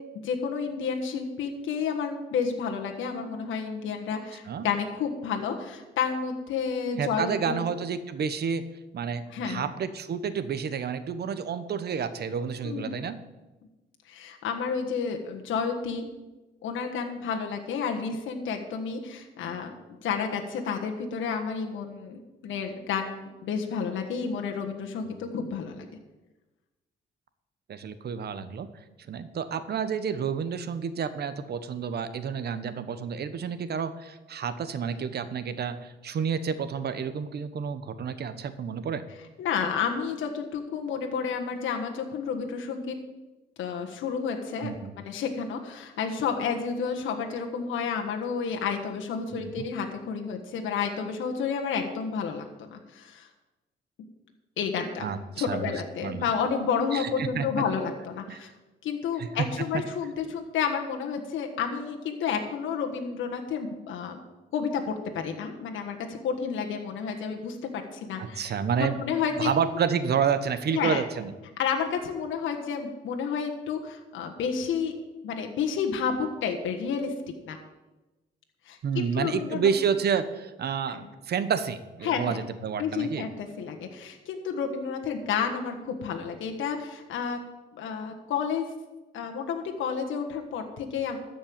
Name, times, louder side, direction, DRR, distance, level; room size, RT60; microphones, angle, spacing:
voice 1, 0.2-7.7 9.3-9.6 12.6-12.9 14.1-16.1 16.6-25.8 39.4-43.0 43.6-44.7 45.0-53.3 54.0-54.1 54.6-55.1 55.4-58.5 58.8-64.2 64.5-68.5 68.8-69.5 70.7-71.0 71.6-74.9 75.2-77.1 77.4-77.6 78.7-79.7 80.9-81.1 82.0-82.4 82.8-87.4 87.7-88.7 89.1-91.2, left 6 dB, 80° left, 3 dB, 1.5 m, -31 dB
voice 2, 7.0-8.7 8.9-13.2 25.0-25.2 27.7-28.7 29.1-39.0 44.6-44.9 49.3-49.6 55.0-55.7 56.0-56.3 56.9-57.5 58.3-58.4 59.2-59.3 68.2-69.0 69.4-71.3 78.8-83.2, right 7 dB, 55° right, 12 dB, 1.0 m, -30 dB
13.0 x 5.5 x 8.8 m, 1.1 s
cardioid pair, 90°, 20 cm